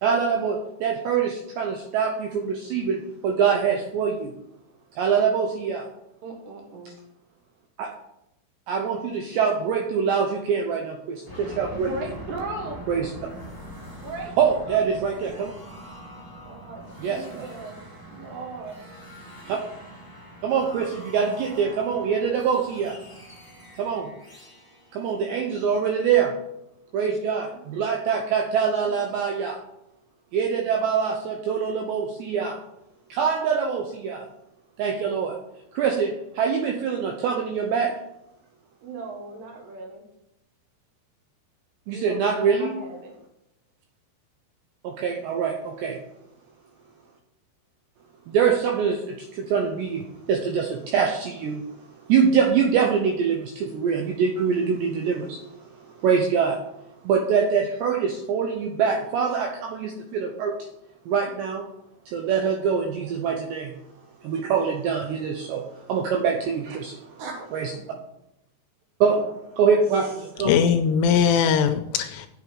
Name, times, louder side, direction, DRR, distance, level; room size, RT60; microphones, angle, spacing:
voice 1, 0.0-4.3 5.0-5.9 7.8-7.9 8.7-11.9 12.9-13.1 14.4-15.5 17.0-17.4 19.5-19.6 20.4-23.0 23.7-24.1 24.9-26.3 26.9-29.6 30.3-32.6 33.1-34.3 34.8-35.4 35.7-38.0 41.9-42.8 44.8-46.0 48.3-51.8 52.1-55.7 56.0-56.6 57.0-60.7 61.1-61.7 62.1-63.8 64.2-67.0 67.5-67.7 69.0-70.6, right 6 dB, 80° right, 3 dB, 2.5 m, -24 dB
voice 2, 6.2-6.9 11.7-12.8 14.0-14.9 16.4-17.8 18.1-18.7 27.6-27.7 38.8-40.1 41.9-43.1 63.0-63.2 66.4-66.8 67.2-68.0, right 2 dB, 65° right, 1 dB, 3.1 m, -38 dB
sound 1, 11.3-25.9, equal, 5° right, 1.6 m, -43 dB
voice 3, 70.4-72.3, left 7 dB, 85° left, 8 dB, 2.9 m, -20 dB
8.3 x 6.9 x 6.3 m, 0.83 s
omnidirectional pair, 6.0 m